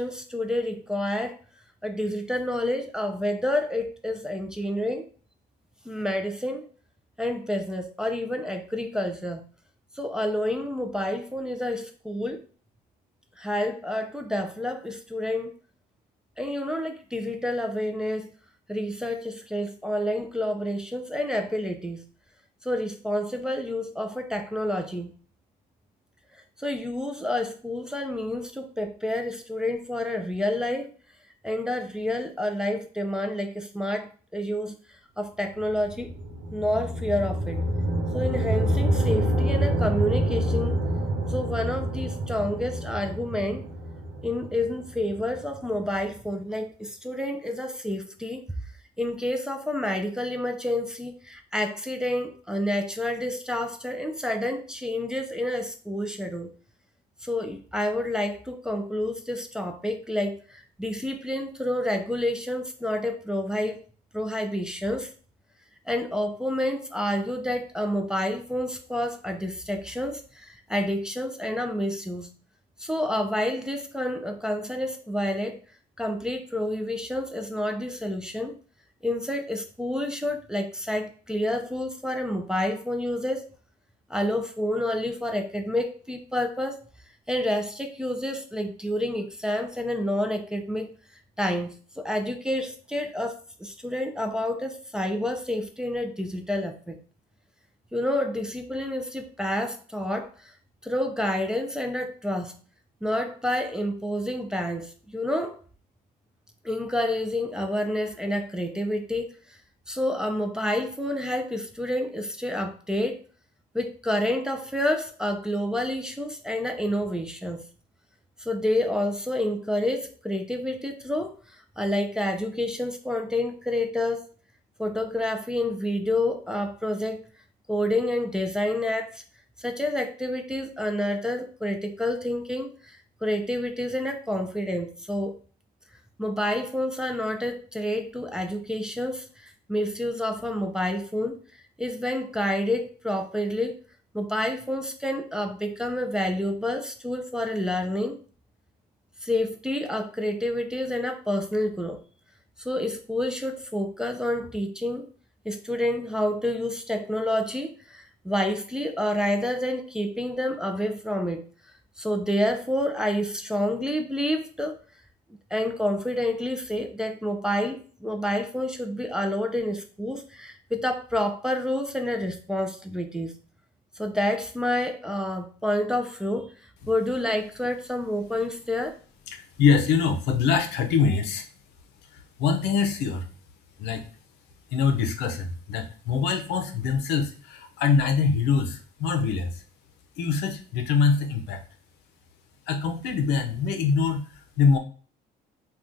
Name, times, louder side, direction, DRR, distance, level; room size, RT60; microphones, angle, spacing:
voice 1, 0.0-1.4 1.8-5.1 5.9-6.7 7.2-9.4 10.0-12.4 13.4-15.5 16.4-18.3 18.7-22.0 22.6-25.1 26.6-30.9 31.4-34.8 35.2-36.1 36.5-37.6 38.1-40.9 41.3-43.6 44.2-48.4 49.0-56.5 57.2-63.8 64.1-65.1 65.9-72.3 72.8-75.6 76.0-78.5 79.0-83.5 84.1-86.8 87.3-90.9 91.4-97.0 97.9-100.5 100.8-102.5 103.0-105.6 106.6-109.4 109.9-113.2 113.7-117.6 118.4-121.3 121.8-124.3 124.8-127.2 127.7-129.2 129.6-135.4 136.2-143.8 144.1-148.2 149.2-152.0 152.6-155.1 155.4-161.4 162.0-164.8 165.5-173.3 174.0-176.5 176.9-179.0, left 1 dB, 5° right, 3 dB, 0.4 m, -29 dB
sound 1, 35.5-45.8, right 1 dB, 90° right, 0.8 m, -27 dB
voice 2, 179.3-181.4 182.4-183.3 183.8-184.0 184.7-189.5 190.2-191.6 192.7-194.8, left 5 dB, 85° left, 6 dB, 0.6 m, -24 dB
3.6 x 2.3 x 2.5 m, 0.40 s
cardioid pair, 110°, 17 cm